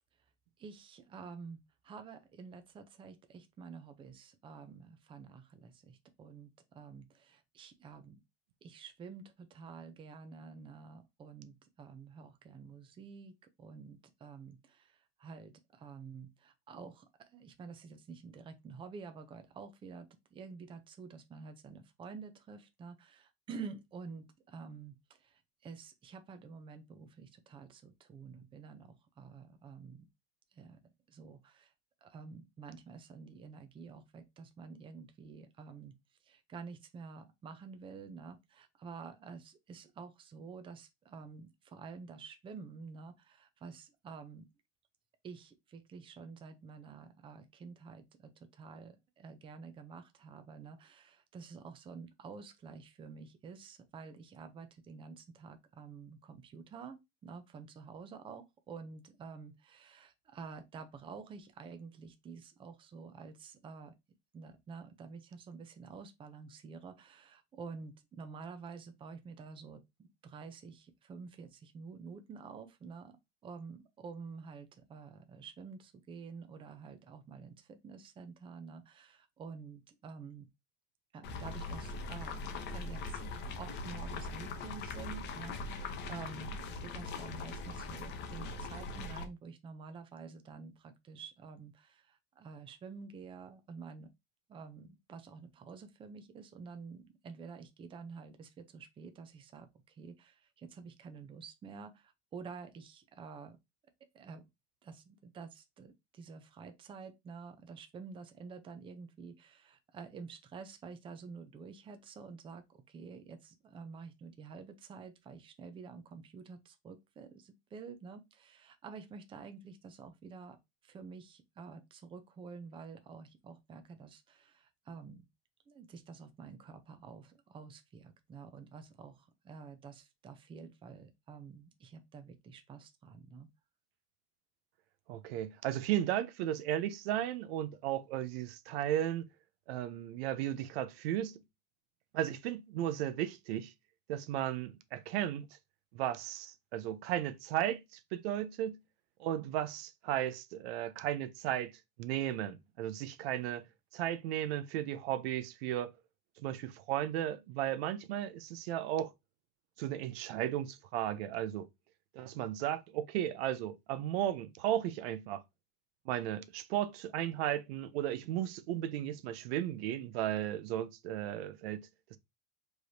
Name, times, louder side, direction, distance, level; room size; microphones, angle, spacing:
voice 1, 0.6-8.2 8.6-13.3 13.6-30.1 30.5-30.8 31.1-31.7 32.0-36.0 36.2-44.4 45.2-63.9 64.3-73.1 73.4-80.5 81.1-82.4 82.7-94.1 94.5-103.6 104.1-104.4 104.8-120.6 120.8-125.3 125.7-133.5, right 5 dB, 15° right, 0.5 m, -49 dB
sound 1, 81.2-89.2, left 3 dB, 35° left, 0.7 m, -41 dB
voice 2, 135.1-139.3 139.7-141.4 142.1-143.7 144.1-145.5 145.9-148.8 149.2-151.7 152.0-153.7 153.9-155.9 156.4-159.1 159.8-161.7 162.1-165.4 166.1-172.2, right 12 dB, 85° right, 0.6 m, -35 dB
4.7 x 3.2 x 2.6 m
supercardioid pair, 150°, 30 cm